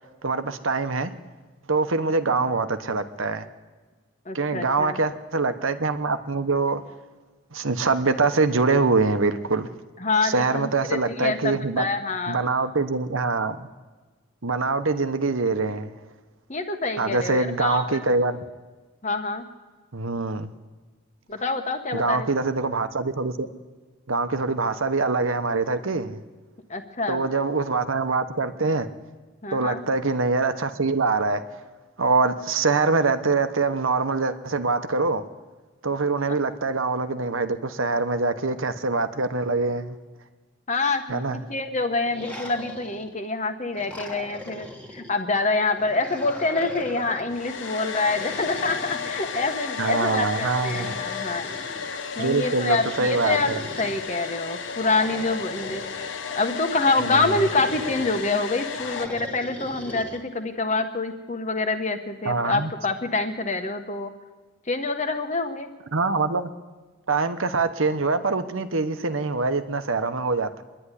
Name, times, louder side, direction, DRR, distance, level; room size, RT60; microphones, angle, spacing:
voice 1, 0.2-1.1 1.7-3.5 4.3-6.8 7.5-9.7 10.2-11.9 12.3-13.7 14.4-15.9 17.0-18.4 19.9-20.5 21.9-23.5 24.1-26.2 27.1-28.9 29.5-31.4 32.0-35.2 35.8-40.0 41.1-41.4 49.8-50.9 52.2-53.6 57.1-57.4 62.2-62.7 65.9-66.5 67.1-70.6, right 3 dB, 75° right, 9 dB, 1.1 m, -24 dB
voice 2, 4.2-5.0 10.0-12.4 16.5-18.0 19.0-19.4 21.3-22.3 26.7-27.2 29.4-29.8 40.7-44.7 44.9-51.5 52.1-64.1 64.7-65.7, left 3 dB, 35° left, 7 dB, 1.4 m, -26 dB
sound 1, 42.0-43.3 43.7-45.2 45.7-47.4 48.0-49.7 50.6-51.9 52.7-54.0 54.8-56.1 56.7-58.3 58.7-60.2, left 1 dB, 5° left, 1.6 m, -40 dB
Domestic sounds home sounds, 47.3-59.1, left 6 dB, 65° left, 1.0 m, -33 dB
25.0 x 11.0 x 10.0 m, 1.3 s
head